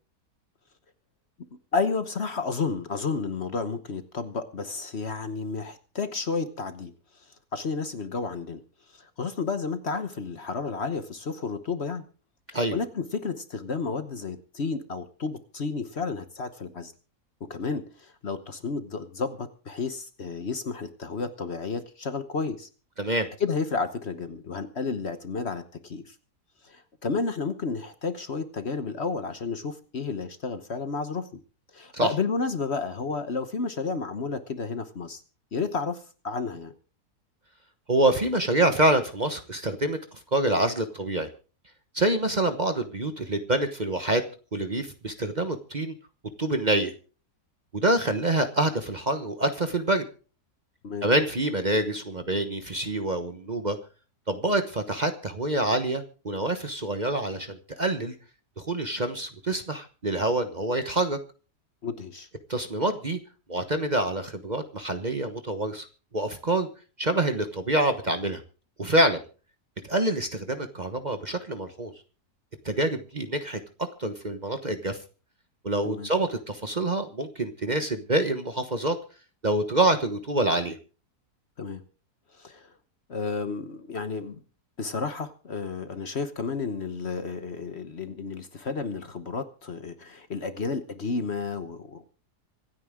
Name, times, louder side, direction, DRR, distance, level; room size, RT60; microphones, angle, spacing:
voice 1, 1.7-6.9 7.2-8.6 8.9-12.0 12.7-16.9 17.4-22.7 23.1-26.1 26.6-31.3 31.7-35.2 35.5-36.7 50.8-51.1 61.8-62.3 75.8-76.1 81.6-81.8 82.4-82.7 83.1-84.4 84.8-92.1, left 4 dB, 45° left, 10 dB, 1.2 m, -31 dB
voice 2, 23.0-23.3 31.9-32.1 37.9-40.0 40.3-41.3 41.9-44.2 44.5-45.9 46.4-46.9 47.7-50.0 51.0-53.8 54.3-58.1 58.6-61.2 62.5-63.2 63.5-65.9 66.1-66.7 67.0-68.4 68.8-69.2 69.9-71.9 72.6-73.6 74.0-75.0 75.6-79.0 79.4-80.8, right 1 dB, 30° right, 8 dB, 1.2 m, -26 dB
26.0 x 9.5 x 3.7 m, 0.38 s
omnidirectional pair, 1.7 m